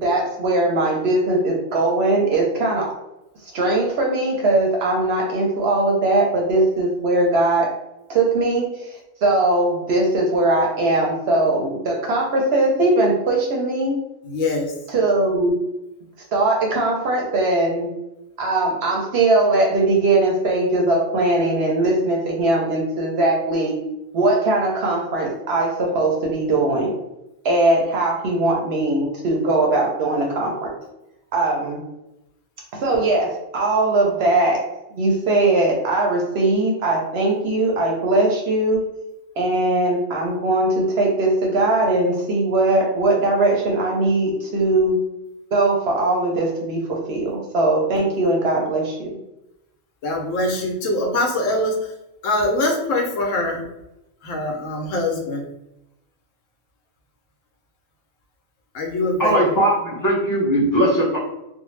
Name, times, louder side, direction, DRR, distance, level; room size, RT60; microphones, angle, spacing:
voice 1, 0.0-2.9 3.5-7.7 8.1-13.9 14.9-15.5 16.3-17.9 18.4-23.7 24.1-26.9 27.4-30.5 31.3-31.8 32.7-34.6 34.9-38.8 39.4-45.0 45.5-49.1, right 2 dB, 65° right, -1 dB, 0.8 m, -20 dB
voice 2, 14.2-14.7 50.0-51.7 52.2-53.6 54.2-55.4 58.7-59.6, left 2 dB, 75° left, 1 dB, 1.0 m, -23 dB
voice 3, 59.2-61.2, right 1 dB, 20° left, -6 dB, 0.5 m, -19 dB
2.6 x 2.1 x 3.1 m, 0.91 s
omnidirectional pair, 1.3 m